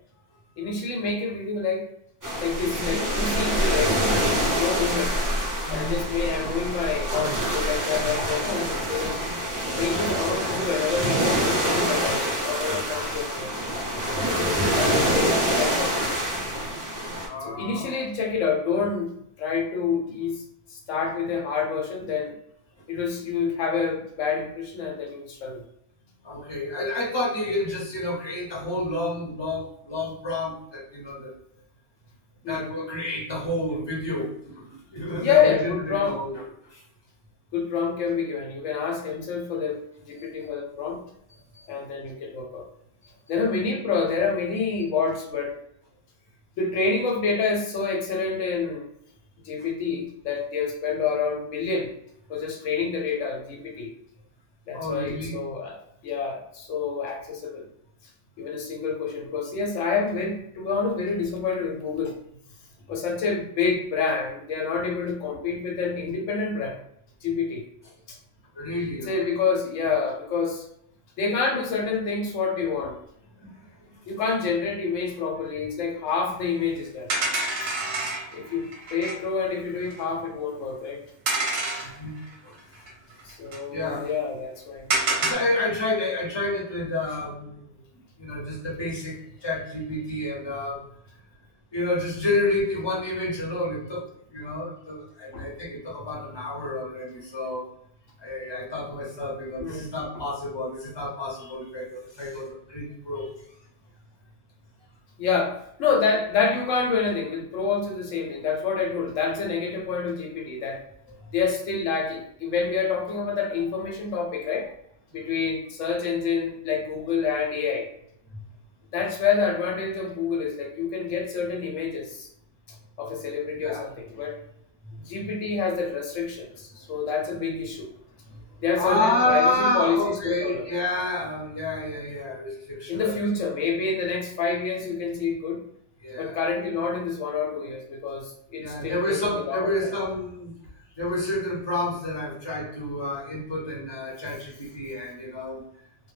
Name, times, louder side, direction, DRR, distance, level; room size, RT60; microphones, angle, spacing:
voice 1, 0.6-1.9 2.4-4.0 4.6-5.2 5.7-9.2 9.7-13.5 14.3-16.0 17.4-20.4 20.7-22.3 22.9-25.6 32.4-32.7 35.2-36.2 37.5-41.0 41.7-42.7 43.3-45.6 46.6-48.9 49.4-51.9 52.3-53.9 54.7-55.8 56.0-57.7 58.4-62.1 62.9-66.8 67.2-67.7 68.1-68.2 69.1-70.6 71.2-73.0 74.1-77.1 78.3-81.0 83.2-85.2 95.3-95.5 99.6-99.8 100.1-100.2 101.4-101.5 105.2-110.8 111.3-114.7 115.1-117.9 118.9-122.3 123.0-124.4 125.0-127.9 128.6-130.7 132.9-135.6 136.2-139.9, left 5 dB, 85° left, 2 dB, 1.0 m, -27 dB
sound 1, 2.2-17.3, equal, 25° right, 0.5 m, -26 dB
voice 2, 5.6-6.0 8.0-8.2 17.2-18.1 26.2-31.3 32.5-36.8 40.1-40.5 41.5-41.7 43.0-43.2 54.7-55.4 68.5-69.2 73.4-74.0 78.0-78.1 81.8-82.2 82.4-82.9 83.7-84.1 85.2-87.6 88.2-90.8 91.7-94.1 94.3-97.6 98.2-103.2 111.2-111.3 123.6-123.8 128.8-133.1 136.0-136.4 138.6-140.5 141.0-145.6, left 2 dB, 25° left, -4 dB, 0.6 m, -29 dB
sound 2, 77.1-79.2 79.7-80.0 81.3-82.3 82.6-82.7 82.9-83.6 84.9-85.3, right 2 dB, 65° right, 0.7 m, -27 dB
2.2 x 2.0 x 3.2 m, 0.73 s
omnidirectional pair, 1.3 m